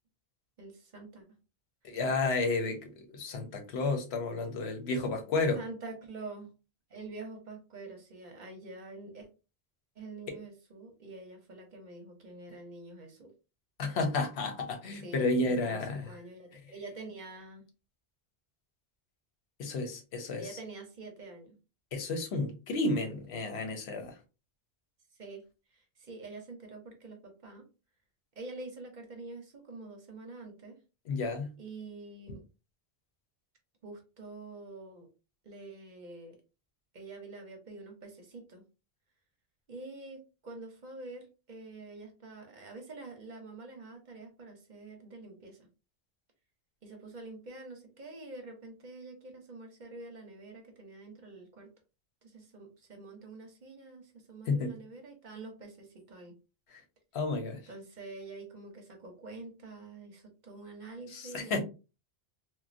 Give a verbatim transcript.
El Santa. Ah, eh, Santa Claus, estamos hablando del viejo Pascuero. Santa Claus, el viejo Pascuero, sí, allá en- es el niño Jesús y ella fue la que me dijo quién era el niño Jesús. Pero Sí, ella yo tengo cinco era, años, ella, te- ella tenía, eso es, eso ella es, tenía siete años. eso es un crimen eh, en esa edad. Sí, sí, ella se enteró porque los papás, ella le hizo la carta al niño Jesús como dos semanas antes Ya, y justo le, ella le había pedido unos pececitos. Y cuando fue a ver, eh, ella está, a veces la, la mamá les daba tareas para hacer de limpieza. Y se puso a limpiar, no sé qué, y de repente ella quiere asomarse arriba de la nevera que tenía dentro del cuarto. Entonces so- se monta en una silla, se asoma arriba de la nevera y estaban los pececitos ahí. oh my gosh. Entonces ella ahí como que sacó cuenta, hizo todo un análisis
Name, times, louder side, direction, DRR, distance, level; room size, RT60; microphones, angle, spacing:
voice 1, 0.6-1.2 1.9-2.0 5.6-6.5 6.9-9.3 10.0-13.3 14.8-17.6 20.3-21.6 25.2-27.7 28.4-30.8 31.6-32.4 33.8-35.1 35.4-36.4 36.9-38.6 39.7-45.6 46.8-51.7 52.2-56.4 57.7-61.6, right 3 dB, 50° right, 4 dB, 0.8 m, -46 dB
voice 2, 1.8-5.6 13.8-16.1 19.6-20.5 21.9-24.2 31.1-31.5 54.5-54.7 56.7-56.8 57.1-57.6 61.1-61.6, left 3 dB, 85° left, 4 dB, 1.0 m, -31 dB
3.0 x 2.1 x 2.4 m, 0.30 s
omnidirectional pair, 1.1 m